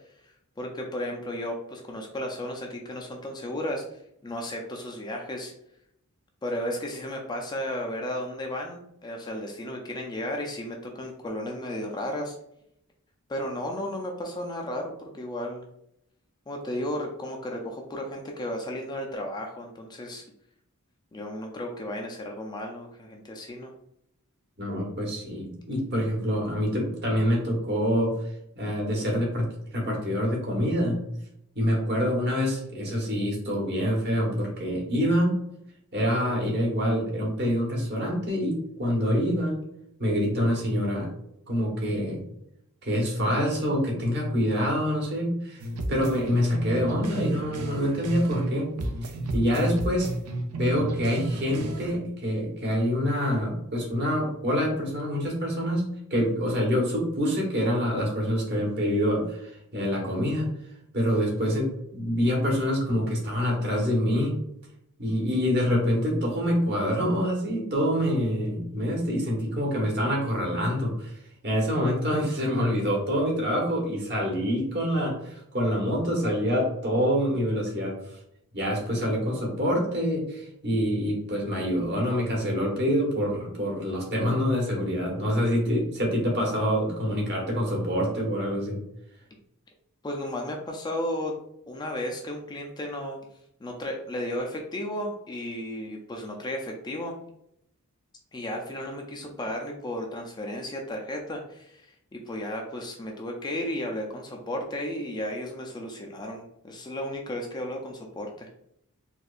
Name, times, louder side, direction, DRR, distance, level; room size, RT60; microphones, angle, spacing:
voice 1, 0.2-5.5 6.4-12.3 13.3-15.7 16.5-20.2 21.1-23.7 90.0-91.3 91.7-93.2 93.6-97.1 98.3-108.5, left 1 dB, 20° left, 1 dB, 0.4 m, -34 dB
voice 2, 24.6-28.1 28.6-29.4 29.7-31.0 31.5-35.3 35.9-39.6 40.0-41.1 41.5-42.2 42.8-48.7 49.0-50.1 50.5-60.5 60.9-64.4 65.0-71.1 71.4-77.9 78.5-88.8, equal, 50° right, -1 dB, 1.1 m, -26 dB
sound 1, 45.6-48.5 48.8-52.0, right 1 dB, 80° right, 0.5 m, -32 dB
4.3 x 2.4 x 2.4 m, 0.76 s
head